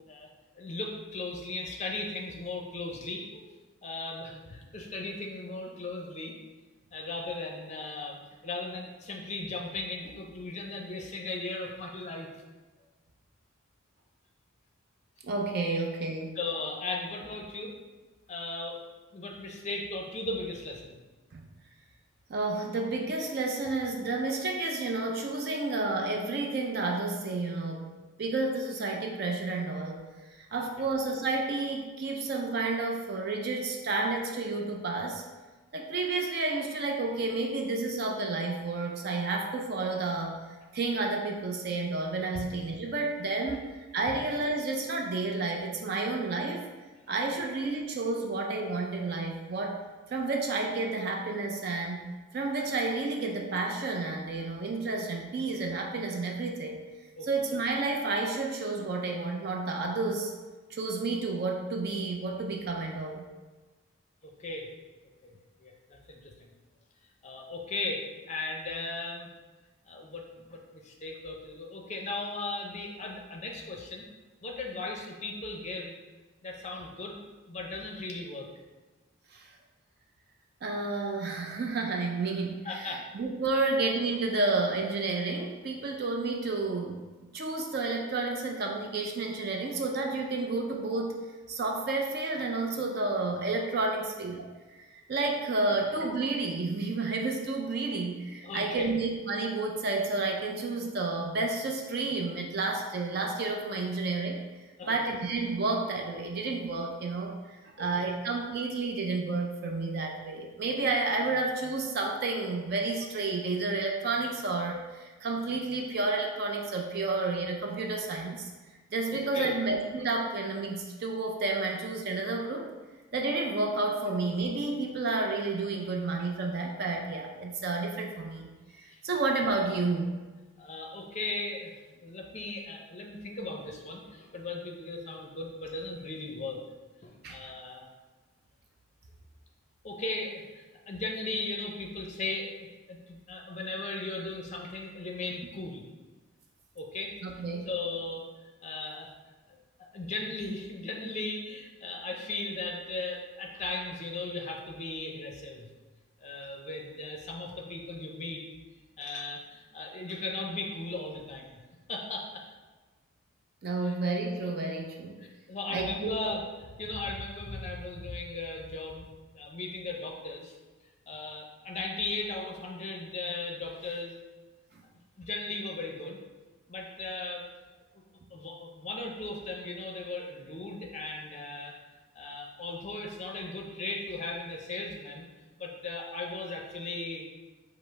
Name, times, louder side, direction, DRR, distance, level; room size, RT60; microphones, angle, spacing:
voice 1, 0.5-3.5 3.8-6.4 6.9-8.2 8.4-12.3 15.6-15.8 16.3-17.7 18.3-18.9 19.1-21.0 42.3-42.4 57.2-57.3 64.2-64.7 65.2-65.3 65.6-66.5 67.2-69.3 69.9-74.0 74.4-75.9 76.4-77.2 77.5-78.5 82.6-83.0 95.7-95.8 98.4-98.9 104.8-105.0 107.8-108.1 119.1-119.6 128.9-129.2 130.6-136.6 137.0-137.9 139.8-145.8 146.8-147.1 147.7-148.2 148.6-149.1 149.5-155.7 156.2-158.4 159.0-161.6 161.9-162.4 163.8-163.9 165.2-169.1 169.3-170.5 171.1-174.2 175.2-176.2 176.7-177.4 178.3-181.8 182.1-185.3 185.6-187.3, left 2 dB, 35° left, 1 dB, 0.5 m, -37 dB
voice 2, 15.2-16.4 21.3-21.4 22.3-27.9 28.2-30.0 30.4-35.2 35.7-40.4 40.7-46.7 47.1-49.8 50.1-56.8 57.2-60.3 60.7-63.3 79.3-79.5 80.6-87.0 87.3-91.2 91.5-94.4 94.8-104.4 104.9-118.5 118.9-122.7 123.1-128.5 128.8-130.1 137.2-137.4 147.2-147.7 163.6-165.2 165.7-166.2 174.7-174.8, right 3 dB, 50° right, 1 dB, 0.4 m, -31 dB
5.2 x 2.0 x 4.5 m, 1.3 s
head